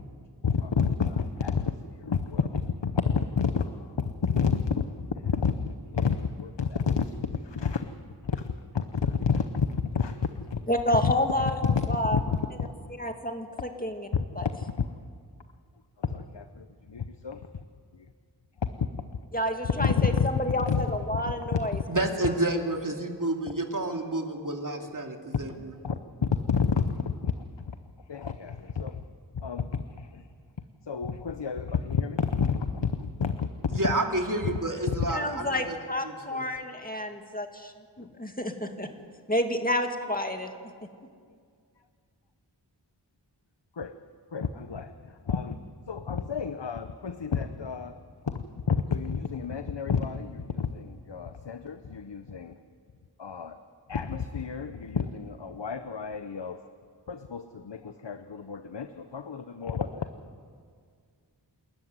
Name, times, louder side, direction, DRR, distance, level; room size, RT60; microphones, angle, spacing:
voice 1, 0.4-1.7 2.0-7.9 8.2-9.7 9.9-10.6 11.0-11.1 11.6-11.9 12.1-12.7 14.1-14.2 14.8-14.9 16.1-17.4 19.8-20.3 20.7-20.8 21.7-21.8 25.8-27.3 28.1-29.0 29.4-30.2 30.9-33.5 43.8-43.9 44.3-44.9 45.3-45.6 45.9-47.9 48.2-52.5 53.2-53.6 53.9-56.6 57.1-60.1, left 6 dB, 75° left, 9 dB, 0.9 m, -29 dB
voice 2, 10.7-12.2 13.0-14.1 14.4-14.5 19.3-21.8 35.1-38.9 39.3-40.5, left 1 dB, 20° left, 4 dB, 2.2 m, -29 dB
voice 3, 21.9-25.7 33.7-35.8 36.0-36.5, right 2 dB, 45° right, 2 dB, 2.7 m, -30 dB
28.0 x 13.5 x 9.6 m, 2.1 s
wide cardioid pair, 45°, 43 cm